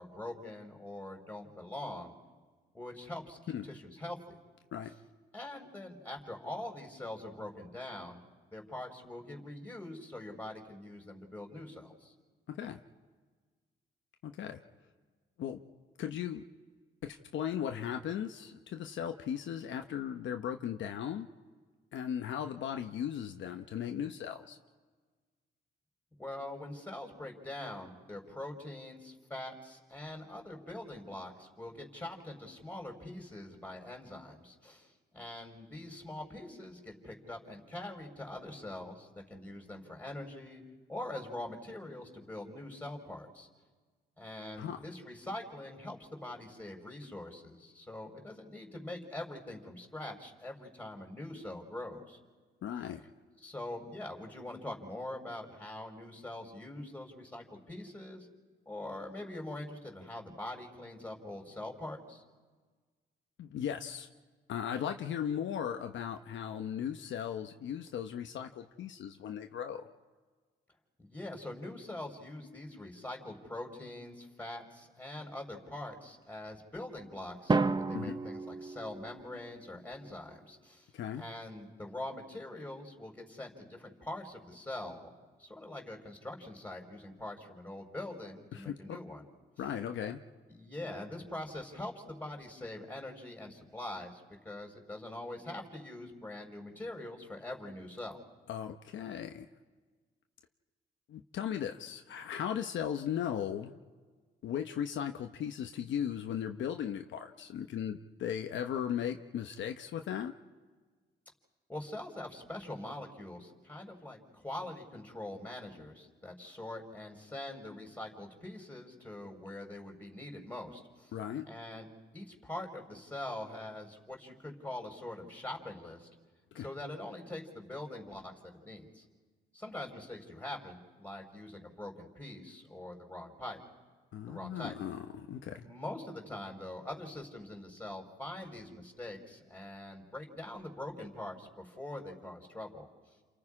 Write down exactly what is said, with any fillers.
are broken or don't belong, which helps keep hmm. tissues healthy. Right. And then after all these cells are broken down, their parts will get reused so your body can use them to build new cells. Okay. Okay. Well, could you explain what happens to the cell pieces after they're broken down and how the body uses them to make new cells? Well, when cells break down, their proteins, fats, and other building blocks will get chopped into smaller pieces by enzymes. And these small pieces get picked up and carried to other cells that can use them for energy or as raw materials to build new cell parts. And huh. this recycling helps the body save resources, so it doesn't need to make everything from scratch every time a new cell grows. Right. So, yeah, would you want to talk more about how new cells use those recycled pieces? Or maybe you're more interested in how the body cleans up old cell parts? Yes. Uh, I'd like to hear more about how new cells use those recycled pieces when they grow. Yeah, so new cells use these recycled proteins, fats, and other parts as building blocks. They make things like cell membranes or enzymes. Okay. And the raw materials will get sent to different parts of the cell, sort of like a construction site using parts from an old building to make a new one. Right, okay. Yeah, this process helps the body save energy and supplies because it doesn't always have to use brand new materials for every new cell. Okay. Tell me this, how do cells know which recycled pieces to use when they're building new parts? And can they ever make mistakes with that? Well, cells have special molecules, kind of like quality control managers, that sort and send the recycled pieces to where they would be needed most. Right. And each part of the cell has what you could call a sort of shopping list, so that it only takes the building blocks that it needs. Sometimes mistakes do happen, like using a broken piece or the wrong pipe, the wrong type. Oh, okay. Most of the time, though, other systems in the cell find these mistakes and break down the broken parts before they cause trouble.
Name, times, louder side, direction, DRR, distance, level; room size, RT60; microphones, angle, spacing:
voice 1, 0.0-2.2 2.7-4.4 5.3-8.2 8.5-12.1 26.1-40.6 40.9-43.5 44.2-52.2 53.0-53.1 53.4-58.3 58.7-62.2 71.0-80.9 81.2-85.1 85.4-89.2 90.5-98.2 111.7-121.1 121.4-121.9 122.1-126.1 126.6-129.0 129.5-133.6 134.3-134.8 135.6-142.9, left 1 dB, 10° left, 2 dB, 4.3 m, -43 dB
voice 2, 12.5-12.8 14.2-14.6 15.4-15.6 16.0-16.4 17.0-21.3 21.9-24.6 44.6-44.8 52.6-53.0 63.4-64.1 64.5-69.9 77.9-78.2 80.9-81.2 88.5-89.0 89.6-90.2 98.5-99.5 101.1-103.8 104.4-110.3 121.1-121.4 126.5-126.7 134.1-135.7, left 9 dB, 70° left, 5 dB, 1.0 m, -37 dB
Drum, 77.5-79.5, right 3 dB, 20° right, 0.7 m, -32 dB
29.5 x 28.0 x 4.9 m, 1.4 s
cardioid pair, 90°, 20 cm